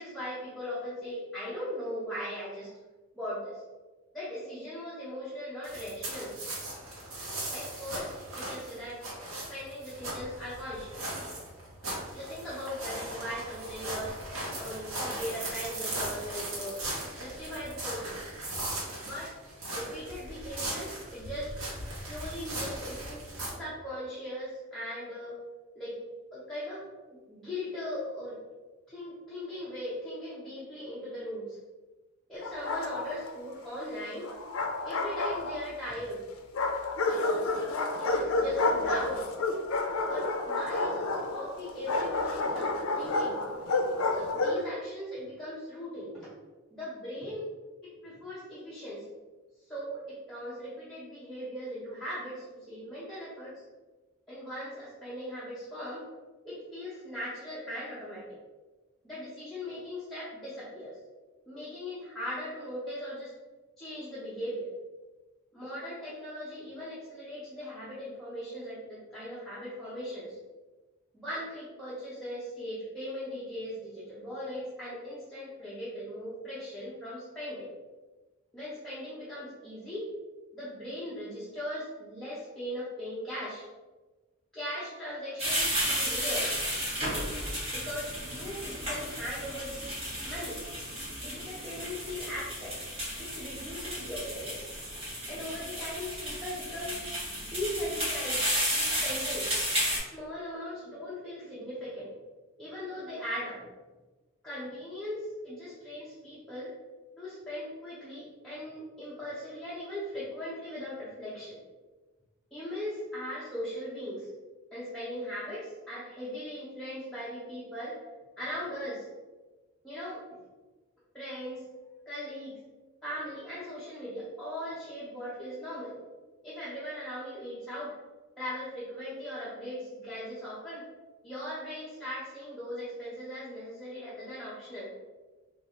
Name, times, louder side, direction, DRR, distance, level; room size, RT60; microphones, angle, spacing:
voice 1, 0.0-2.7 3.1-3.6 4.1-6.3 7.5-9.0 9.5-11.0 12.1-14.1 14.5-16.8 17.2-18.4 19.0-19.3 19.7-21.5 22.1-23.2 23.6-25.3 25.8-26.0 26.3-28.4 28.9-31.6 32.3-34.3 34.8-36.2 37.1-39.3 40.1-43.4 44.1-46.3 46.7-47.5 47.8-49.0 49.7-53.6 54.3-56.1 56.4-58.4 59.0-61.0 61.5-63.3 63.8-64.7 65.5-70.4 71.1-77.7 78.5-80.1 80.5-83.7 84.5-86.5 87.7-89.9 90.2-90.6 91.2-92.8 93.1-94.7 95.3-97.0 97.4-98.4 98.7-99.5 100.1-102.1 102.6-103.7 104.4-106.7 107.2-111.6 112.5-114.3 114.7-118.0 118.4-119.1 119.8-120.2 121.1-121.6 122.1-122.6 123.0-125.9 126.4-127.9 128.4-130.8 131.2-134.9, equal, ahead, -11 dB, 0.7 m, -39 dB
sound 1, 5.6-23.5, right 1 dB, 65° right, 1.1 m, -38 dB
Bark, 32.4-33.3 34.2-35.8 36.5-44.7, left 2 dB, 75° left, 0.5 m, -30 dB
sound 2, 85.4-100.0, equal, 25° right, 1.2 m, -33 dB
3.3 x 2.4 x 4.0 m, 1.2 s
head